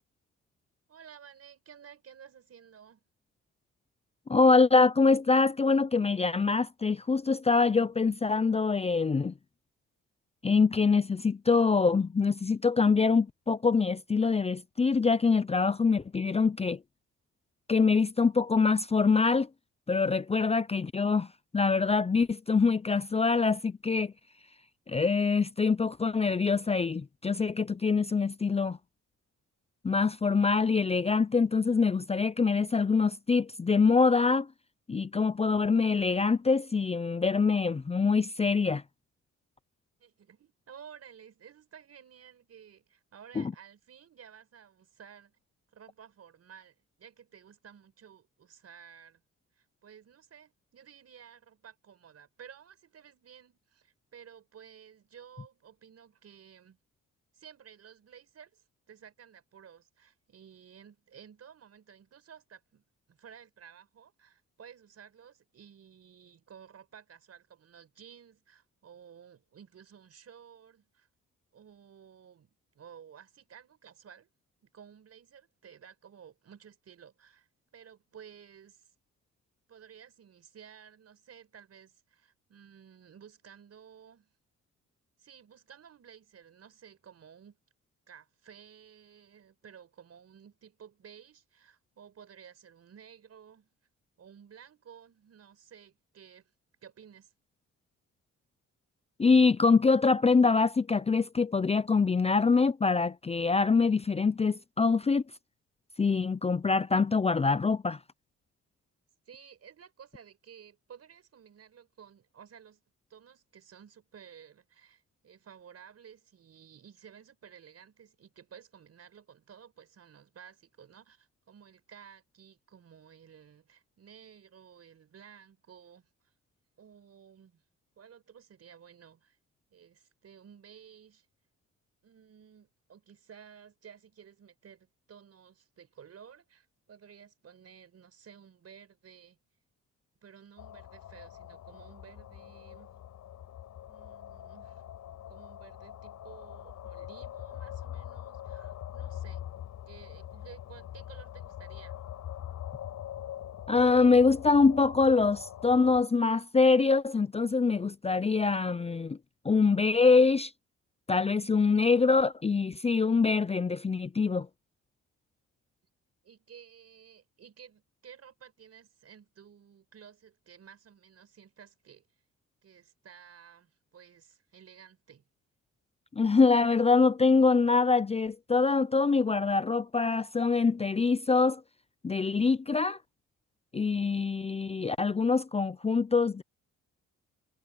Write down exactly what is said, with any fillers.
Hola, Vane, ¿qué onda? ¿Qué andas haciendo? Hola, ¿cómo estás? Qué bueno que me llamaste. Justo estaba yo pensando en, en que necesito, necesito cambiar un poco mi estilo de vestir, ya que en el trabajo me pidieron que, que me vista un poco más formal, pero recuerda que yo, la verdad, visto muy casual, así que eh, estoy un poco nerviosa y yo sé que tú tienes un estilo más formal y elegante, entonces me gustaría que me des algunos tips de moda y cómo puedo verme elegante sin verme muy seria. Órale, eso está genial que ahora al fin ya vas a usar ropa formal, ya que te gusta mucho usar, pues no sé, yo diría ropa cómoda, pero aún así te ves bien. Pero pues yo opino que siempre los blazers te sacan de apuros y en, en todo momento, incluso hasta fuera del trabajo, puedes usarlos y con ropa casual como unos jeans o incluso un short o, o así algo casual con un blazer te da como mucho estilo. Pero pues podrías iniciar, no sé, tal vez mm, buscando, sí, buscando un blazer, no sé, como un café, pero como un tipo beige, o podría ser un negro o un blanco, no sé qué, qué opines. ¿Y con qué otra prenda básica crees que podría combinarme para que arme diferentes outfits sin comprar tanto guardarropa? Sí, es la cosa de que podrías combinarlo con, o sea, los tonos que son súper eh, favorables y, y se ven súper elegantes y que puedes combinarlo con todo, pues son los básicos, ¿no? Como el kaki, como el negro, el blanco, o ¿cuál otro sería bueno? Este, un beige, mm, o quizás ya si quieres meter tonos de color, podrías poner, no sé, un verde, pero no un verde feo, sino como un verde, mm, como un verde tipo olivo, más o menos. No sé, ¿qué, qué, cuál- qué color te gustaría? Ah, me gustan un poco los tonos más serios, entonces me gustaría mm, un beige, tal vez un negro y sí, un verde en definitivo. ¿Y qué, y qué, qué ropa tienes en tu closet que más o menos sientas que, que está, pues, elegante? La verdad no tengo nada, Jess. Todo, todo mi guardarropa son enterizos de licra y algunos conjuntos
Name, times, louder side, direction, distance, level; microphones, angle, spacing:
voice 1, 0.9-3.1 40.0-45.4 45.7-49.2 49.6-56.8 57.3-71.1 71.5-74.3 74.6-77.5 77.7-78.9 79.7-84.3 85.2-87.6 88.1-93.7 94.2-96.5 96.8-97.3 109.3-112.8 113.1-126.1 126.8-127.6 128.0-129.4 129.7-131.3 132.0-139.4 140.2-142.9 143.9-144.8 145.3-149.4 149.9-152.0 166.2-172.1 172.6-175.3, right 8 dB, 55° right, 5.1 m, -54 dB
voice 2, 4.3-9.3 10.4-16.8 17.7-19.5 19.9-21.3 21.5-24.1 24.9-28.8 29.8-34.5 34.9-38.8 43.4-43.5 99.2-105.2 106.0-108.0 153.7-159.2 159.4-160.5 161.1-164.5 176.2-181.6 182.0-183.0 183.7-186.4, left 4 dB, 20° left, 0.6 m, -24 dB
sound 1, 140.6-156.0, left 11 dB, 75° left, 6.0 m, -43 dB
cardioid pair, 90°, 30 cm